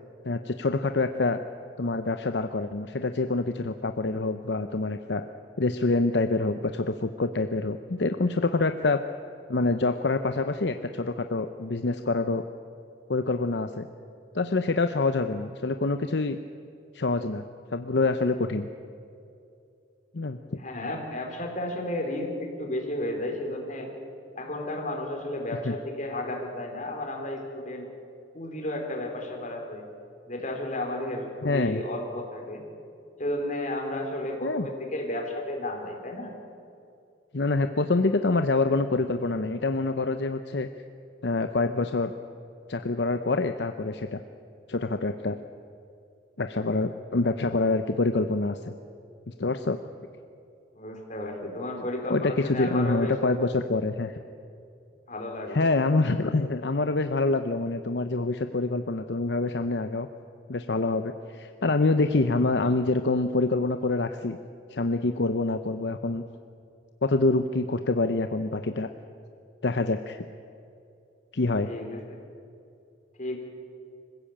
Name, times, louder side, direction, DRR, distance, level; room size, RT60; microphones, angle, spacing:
voice 1, 0.2-1.4 1.8-5.2 5.6-9.0 9.5-12.4 13.1-13.9 14.3-16.4 16.9-17.4 17.7-18.7 20.1-20.6 25.6-25.7 31.4-31.8 34.4-34.7 37.3-40.7 41.2-42.1 42.7-44.2 44.7-45.4 46.4-48.7 49.3-49.8 51.8-54.2 55.5-60.1 60.5-64.4 64.7-66.2 67.0-68.9 69.6-70.2 71.3-71.7, left 3 dB, 70° left, 8 dB, 0.8 m, -26 dB
voice 2, 20.6-23.9 24.4-27.9 28.3-29.8 30.3-32.6 33.2-36.3 50.7-53.2 55.1-55.7 71.6-72.2 73.2-73.4, left 1 dB, 45° left, 2 dB, 4.1 m, -33 dB
25.0 x 16.0 x 8.8 m, 2.5 s
head